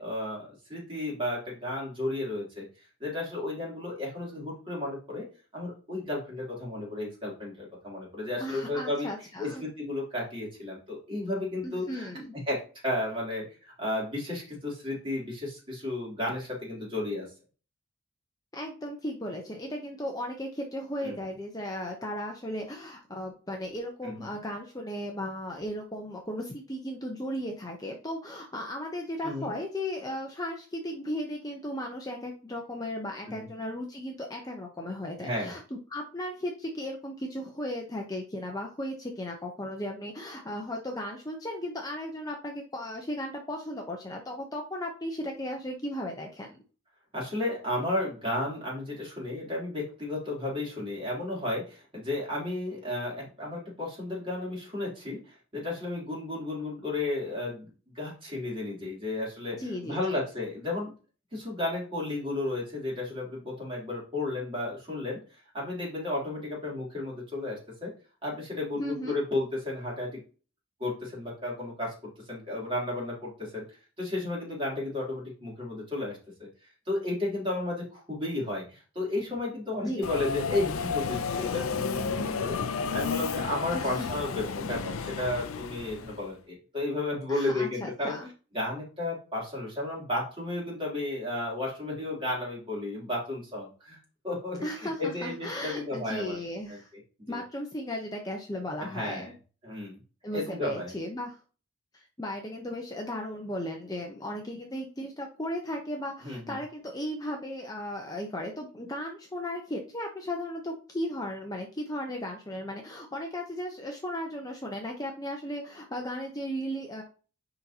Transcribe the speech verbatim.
আ স্মৃতি বা একটা গান জড়িয়ে রয়েছে। যেটা আসলে ওই গানগুলো এখনো যদি হুট করে মনে পড়ে, আমার ওই গার্লফ্রেন্ড এর কথা মনে পড়ে, এক্স গার্লফ্রেন্ড এর কথা মনে পড়ে। যে আসলে আহ ওইভাবে তো আমি আচ্ছা, আচ্ছা। এই স্মৃতিগুলো কাটিয়েছিলাম। তো এইভাবে কিন্তু হুম। একটা মানে আ বিশেষ কিছু স্মৃতি, বিশেষ কিছু গানের সাথে কিন্তু জড়িয়ে আছে। একদম ঠিক বলেছেন। এটা কিন্তু অনেকের ক্ষেত্রে হয়ে হুম, যায় হুম, যে, যা তারা আসলে আ মানে এরকম হুম, হুম, আ গান শুনে বা এরকম কোনো স্মৃতি কিন্তু জড়িয়ে থাকে। তো আ আমাদের যেটা হুম, হুম, হয় যে, আ সাংস্কৃতিক ভেদে কিন্তু মানুষ একেক রকমের বা হুম। একেকজনের রুচি কিন্তু একেক রকমের হয়ে যায়। হ্যাঁ। তো আপনার ক্ষেত্রে কি এরকম কিছু হয়ে থাকে কিনা বা হয়েছে কিনা কখনো যে, আপনি আ হয়তো গান শুনছেন কিন্তু আরেকজন আপনাকে ক সেই গানটা পছন্দ করছে না। তখ তখন আপনি সেটাকে আসলে কিভাবে দেখেন? আসলে আমার গান আমি যেটা শুনি, এটা আমি ব্যক্তিগতভাবেই শুনি। এমনও হয় যে আমি আ এক আমার একটা পছন্দের গান আমি শুনেছি, যেটা আসলে আমি গুনগুন, গুনগুন করে আ গাচ্ছি নিজে, নিজেই। যে আসলে জি, জি, ভালো জি। লাগছে। যেমন কিছু গানের কলিগুলো রয়েছে যেটা আসলে আপনি প্রথম একবার পড়লেন বা শুনলেন, আপনি দেখবেন যে অটোমেটিক আপনার মুখের মধ্যে চলে আসতেছে। আপনি সেটা হুম, গুনগুন হুম। করে বলতেছেন, হাঁটাহাঁটি করতেছেন বা কা কোনো কাজ করতেছেন, কা রান্না-বান্না করতেছেন। তো সেই সময় কিন্তু গানটা কিন্তু অটোমেটিক মুখের মধ্যে চলে আসতেছে। তো এইটা কিন্তু আমার মাঝে খুবই হয়। তো এই সময় কিন্তু জি। অনেকেই বলে যে, "এই কি বলতেছিস এগুলা? কি জিজ্ঞেস করে?" আমি বললাম যে, "আমার পার্সোনাল ব্যাপার সেটা তুমি এখানে বলার কে?" তো এইভাবে আমি বলে দেই আচ্ছা, কিন্তু। আচ্ছা। কারণ গান একটা পার্সোনাল বিষয়। আমরা বাথরুমেও কিন্তু আমি আ ওয়াশরুমে গিয়েও গান আমি বলি। Bathroom song. তো এই যে এই বিষয়টা কিন্তু হয় জি। আমার সাথে আরকি। জি। বাথরুম সিঙ্গার যেটাকে আসলে বলা হয়। হ্যাঁ, হুম। বুঝতে এরকমটা হয়। পেরেছি। বাহ! বাহ! এটা কিন্তু বেশ দারুণ বললেন যে, অনেকেই কিন্তু এই জিনিসটা করে থাকে বা হুম, হুম। তারা কিন্তু এইভাবে আ ই করে। তো গান শোনার ক্ষেত্রে আপনি সাধারণত কি ধর মানে কি ধরনের গান শোনেন? মানে অনেকে আছে যে, স শোনার জন্য শোনে নাকি আপনি আসলে আ গানের যে রিলি আ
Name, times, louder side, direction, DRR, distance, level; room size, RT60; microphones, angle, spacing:
voice 1, 0.0-2.6 3.0-5.2 5.5-9.1 9.4-12.1 12.5-17.3 21.0-21.1 24.0-24.3 29.2-29.5 33.3-33.4 35.2-35.5 47.1-60.9 61.3-65.2 65.5-67.9 68.2-70.2 70.8-73.6 74.0-76.5 76.9-88.2 88.5-94.0 94.2-94.6 95.0-96.4 96.7-96.8 97.3-97.4 98.8-99.3 99.6-100.0 100.3-100.9 106.2-106.6, left 2 dB, 25° right, -4 dB, 3.2 m, -33 dB
voice 2, 8.4-9.6 11.6-12.4 18.5-46.6 59.6-60.0 68.8-69.2 79.8-80.0 83.7-84.1 87.3-88.3 94.6-96.9 97.3-99.3 100.2-101.4 101.9-117.0, left 1 dB, 15° left, 1 dB, 0.8 m, -36 dB
Subway metro underground, 80.0-86.2, left 5 dB, 80° left, 0.5 m, -32 dB
10.0 x 3.9 x 2.9 m, 0.36 s
head